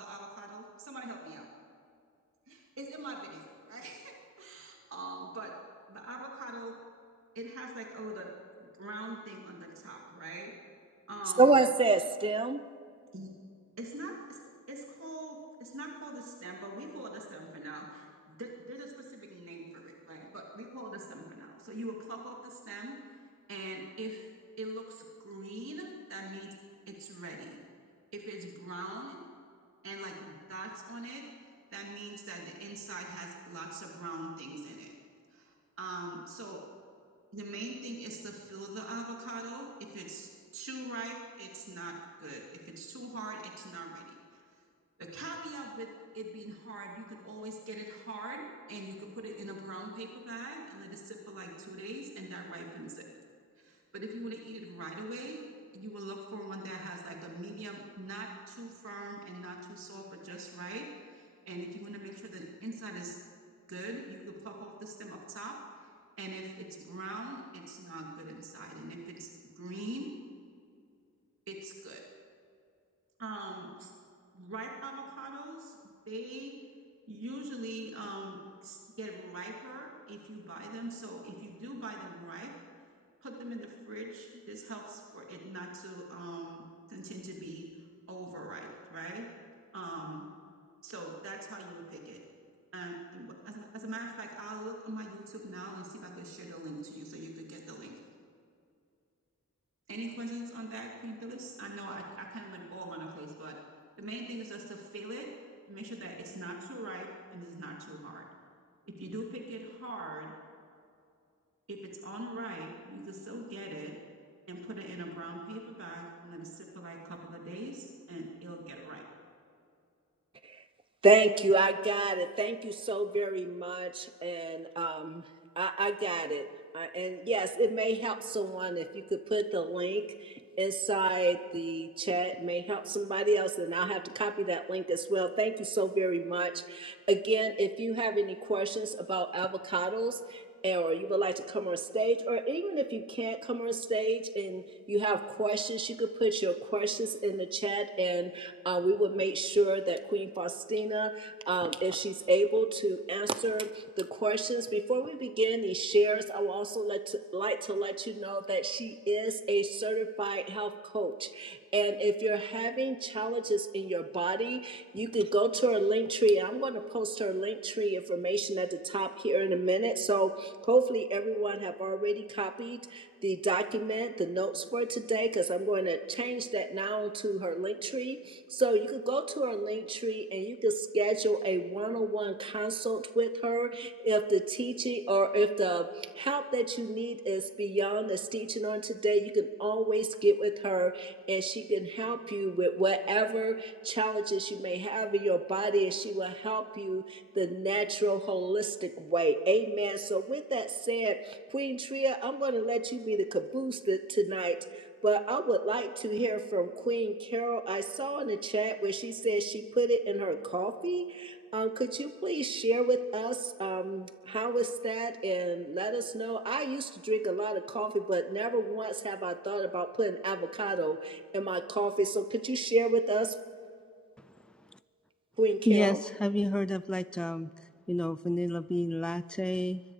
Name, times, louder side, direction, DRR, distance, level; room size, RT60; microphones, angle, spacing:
voice 1, 0.0-1.5 2.5-5.5 5.9-6.7 7.3-8.3 8.6-10.5 11.1-11.5 13.1-13.3 13.8-14.4 14.7-23.2 23.5-24.3 24.6-26.6 26.9-27.6 28.1-29.2 29.8-34.9 35.3-36.6 37.3-44.5 45.0-45.9 46.1-53.0 53.6-55.4 55.7-63.2 63.7-70.1 71.5-72.0 73.2-73.9 74.3-75.8 76.1-76.5 77.1-82.5 83.2-86.6 86.9-89.3 89.7-90.3 90.8-92.2 92.7-98.0 99.9-103.6 104.0-105.3 105.7-108.2 108.9-110.3 111.7-114.0 114.5-119.0, right 2 dB, 65° right, 0 dB, 2.8 m, -43 dB
voice 2, 11.4-12.6 120.4-120.6 121.0-125.2 125.6-126.5 126.7-144.6 144.9-223.3 225.4-226.0, right 2 dB, 25° right, 11 dB, 0.8 m, -30 dB
voice 3, 225.7-227.5 227.9-229.8, equal, 5° left, 14 dB, 0.4 m, -29 dB
24.5 x 22.0 x 5.0 m, 2.3 s
head